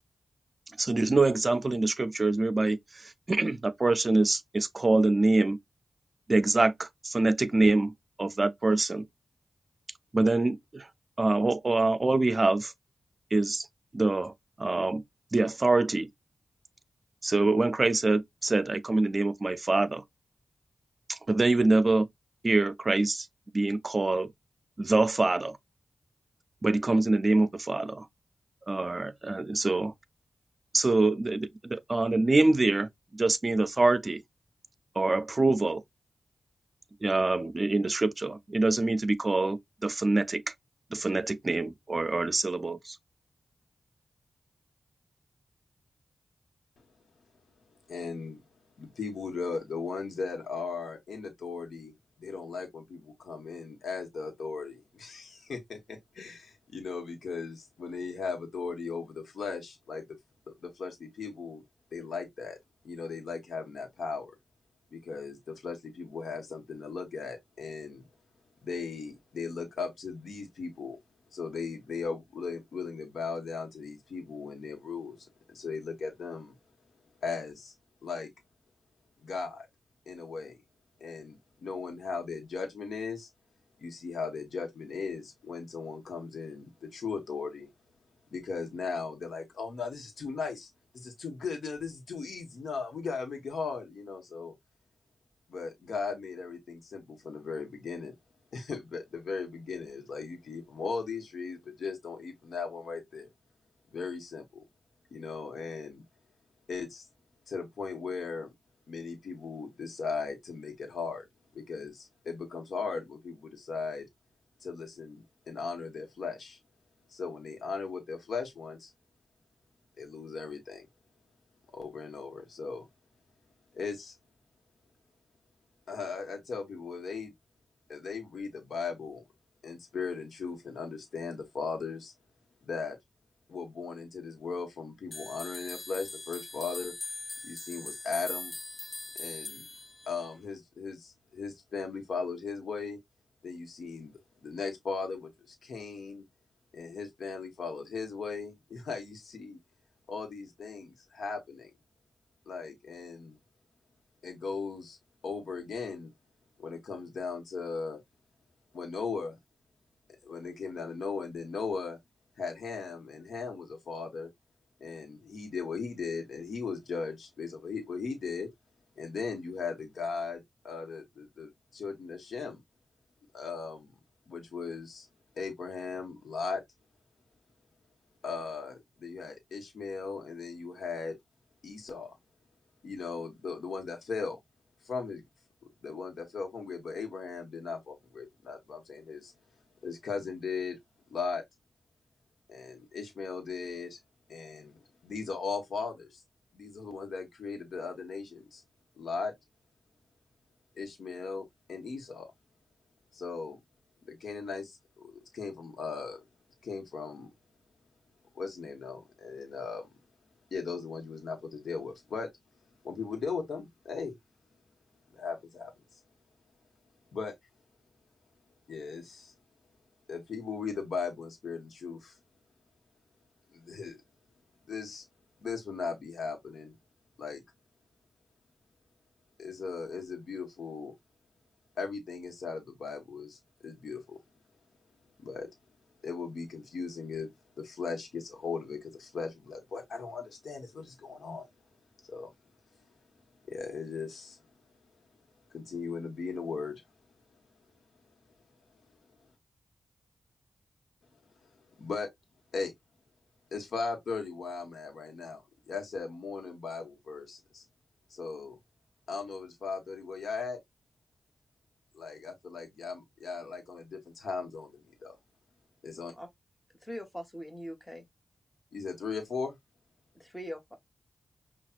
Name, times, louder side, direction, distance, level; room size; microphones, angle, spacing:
voice 1, 0.8-2.8 3.3-5.6 6.3-7.9 8.2-9.1 10.1-10.8 11.2-12.7 13.3-13.7 13.9-14.3 14.6-15.0 15.3-16.1 17.2-20.0 21.1-22.1 22.4-23.3 23.5-24.3 24.8-25.6 26.6-28.0 28.7-29.9 30.7-34.2 35.0-35.8 37.0-40.4 40.9-43.0, right 2 dB, 40° right, 0.5 m, -25 dB
voice 2, 47.9-48.4 48.8-60.2 60.6-61.6 61.9-62.6 62.8-64.3 64.9-68.1 68.6-71.0 71.3-76.6 77.2-77.7 78.0-78.3 79.2-79.7 80.1-80.6 81.0-83.3 83.8-87.7 88.3-90.7 90.9-94.5 95.5-98.1 98.5-103.3 103.9-104.6 105.1-106.0 106.7-107.1 107.5-108.5 108.9-111.2 111.5-114.1 114.6-116.6 117.1-118.9 120.0-120.8 121.7-122.9 123.7-124.2 125.9-127.3 127.9-129.2 129.6-132.1 132.6-133.0 133.5-136.9 137.4-138.5 139.1-139.6 140.1-143.0 143.4-146.2 146.7-149.6 150.1-151.7 152.5-153.4 154.2-155.0 155.2-156.1 156.6-158.0 158.7-159.4 160.2-162.0 162.4-164.3 164.8-168.5 169.0-172.6 173.3-173.9 174.3-175.1 175.3-176.6 178.2-181.2 181.6-182.2 182.8-184.4 184.8-185.2 185.8-189.3 189.8-190.8 191.1-191.4 192.5-194.0 194.3-194.8 195.0-196.2 196.5-198.6 199.0-199.3 200.8-202.3 203.1-203.6 204.0-206.2 206.6-207.3 208.3-209.9 210.5-212.3 212.8-214.1 215.1-216.0 217.1-217.3 218.7-219.3 220.1-222.2 223.5-224.0 224.7-225.0 225.4-226.7 227.2-227.4 229.4-230.9 231.8-234.2 235.2-235.5 236.0-237.3 237.6-241.5 242.1-242.3 243.5-244.4 245.5-246.8 251.8-252.1 252.5-252.7 253.5-257.6 258.1-258.6 259.1-260.6 261.9-265.2 265.8-266.1 268.7-269.5, left 5 dB, 85° left, 1.2 m, -38 dB
sound 1, 135.1-140.3, left 2 dB, 40° left, 1.0 m, -41 dB
voice 3, 266.8-268.0 270.1-270.8, equal, 15° left, 1.7 m, -41 dB
5.7 x 2.5 x 2.4 m
cardioid pair, 55°, 0 cm